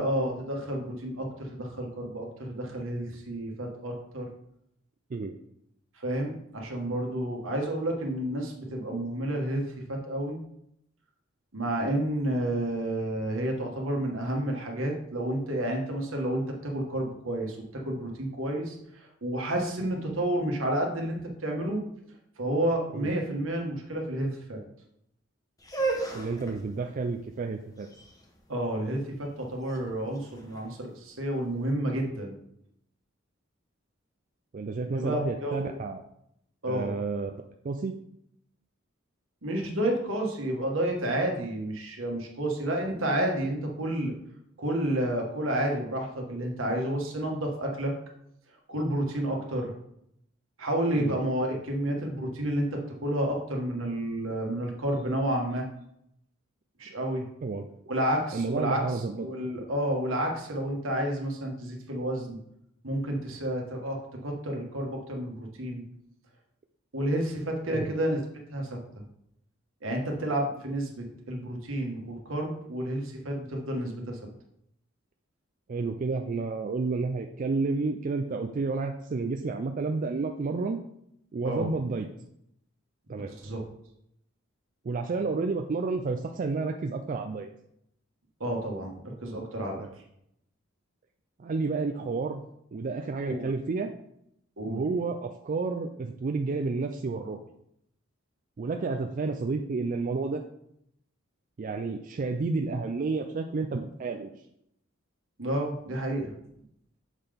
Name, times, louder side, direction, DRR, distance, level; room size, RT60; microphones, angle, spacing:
voice 1, 0.0-4.3 6.0-10.4 11.5-21.8 22.4-24.6 28.5-32.4 34.9-35.7 36.6-36.9 39.4-44.1 44.6-47.9 48.7-49.7 50.6-55.7 56.8-57.2 57.9-62.4 62.8-64.0 64.2-65.8 66.9-68.2 68.5-68.8 69.8-74.2 81.4-81.7 83.3-83.6 88.4-89.8 93.3-93.5 94.6-94.8 105.4-106.3, right 1 dB, 75° right, 1 dB, 1.4 m, -30 dB
sound 1, 25.6-31.5, right 3 dB, 20° left, 1.0 m, -36 dB
voice 2, 26.1-27.9 34.5-36.0 36.7-37.3 37.6-37.9 50.9-51.2 57.4-57.6 58.3-59.3 67.7-67.9 75.7-80.8 81.3-82.1 83.1-83.3 84.8-87.5 89.8-90.0 91.4-92.4 92.7-93.9 94.7-97.4 98.6-100.4 101.6-104.3, right 4 dB, 40° right, 4 dB, 0.4 m, -30 dB
6.4 x 3.8 x 5.1 m, 0.76 s
head